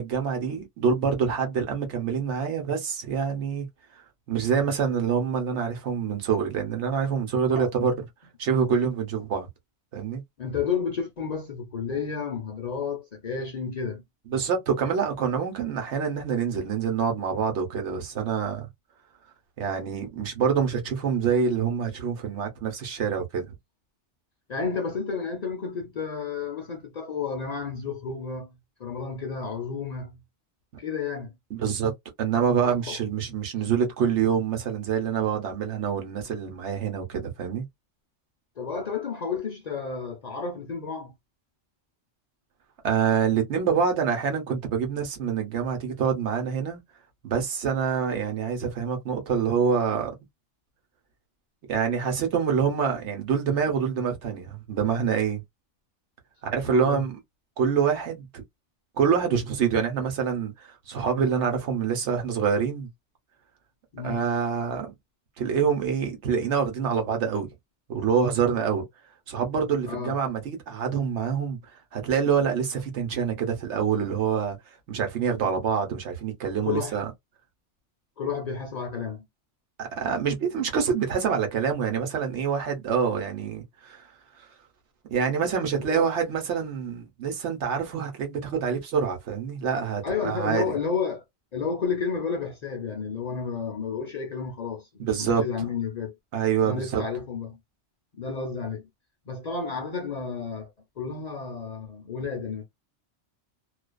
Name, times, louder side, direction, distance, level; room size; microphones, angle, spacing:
voice 1, 0.0-3.7 4.3-7.9 8.4-9.5 9.9-10.2 14.3-18.7 19.6-23.5 31.5-31.9 32.2-37.6 42.8-46.8 47.2-50.1 51.7-55.4 56.4-57.2 57.6-58.4 59.0-62.9 64.0-64.9 65.4-67.5 67.9-68.8 69.3-71.6 71.9-74.6 74.9-77.1 79.8-84.0 85.1-90.7 95.0-95.7 96.3-97.0, right 6 dB, 75° right, 1.1 m, -26 dB
voice 2, 10.4-14.0 24.5-30.2 30.8-31.3 32.6-33.0 38.6-41.1 56.6-57.1 63.9-64.3 69.9-70.2 75.4-75.5 76.6-77.0 78.2-79.3 85.9-86.1 90.0-91.2 91.5-96.1 96.6-97.6 98.1-98.9 99.3-100.7 101.0-102.6, left 5 dB, 50° left, 0.5 m, -31 dB
2.4 x 2.3 x 2.2 m
omnidirectional pair, 1.2 m